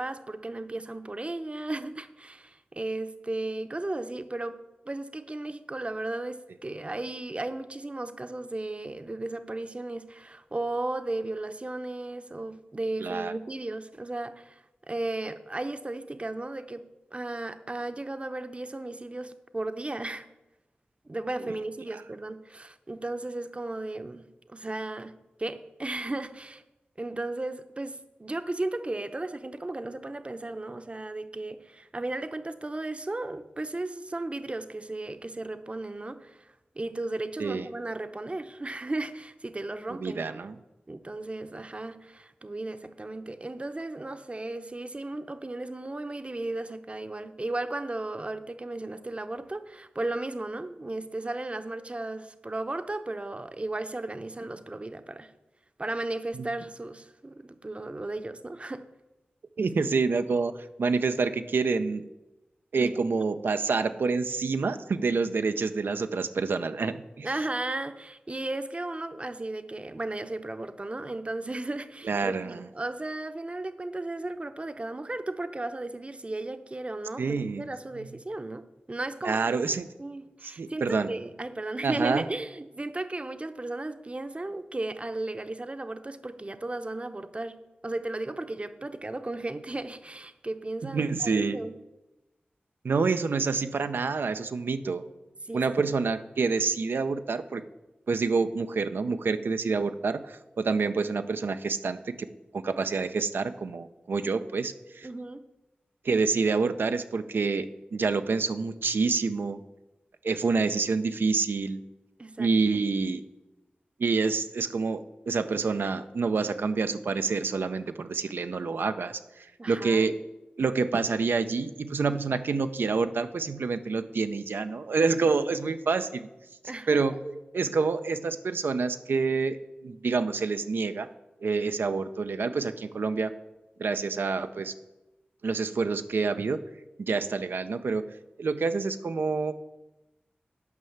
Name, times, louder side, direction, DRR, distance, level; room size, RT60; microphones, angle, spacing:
voice 1, 0.0-4.6 4.9-16.9 17.1-20.3 21.1-26.6 27.0-40.4 40.9-55.3 55.8-58.9 62.8-62.9 67.2-79.4 80.0-87.6 87.8-91.8 95.4-95.6 105.0-105.4 112.2-112.5 119.6-120.1 126.6-127.4, right 2 dB, 35° right, 9 dB, 0.8 m, -35 dB
voice 2, 13.0-13.3 37.4-37.7 39.9-40.5 56.3-56.5 59.6-60.5 60.8-62.0 62.7-67.3 72.0-72.7 77.2-77.7 78.0-78.1 79.2-79.9 80.4-81.1 81.8-82.2 90.8-91.6 92.8-95.0 95.5-97.6 98.1-102.3 102.5-105.1 106.0-109.6 110.2-111.8 112.4-113.2 114.0-120.1 120.6-126.3 126.9-127.1 127.5-131.1 131.4-133.3 133.8-134.7 135.4-136.6 137.0-138.0 138.4-139.5, right 4 dB, 85° right, 9 dB, 0.6 m, -27 dB
9.5 x 5.6 x 7.2 m, 1.0 s
cardioid pair, 45°, 4 cm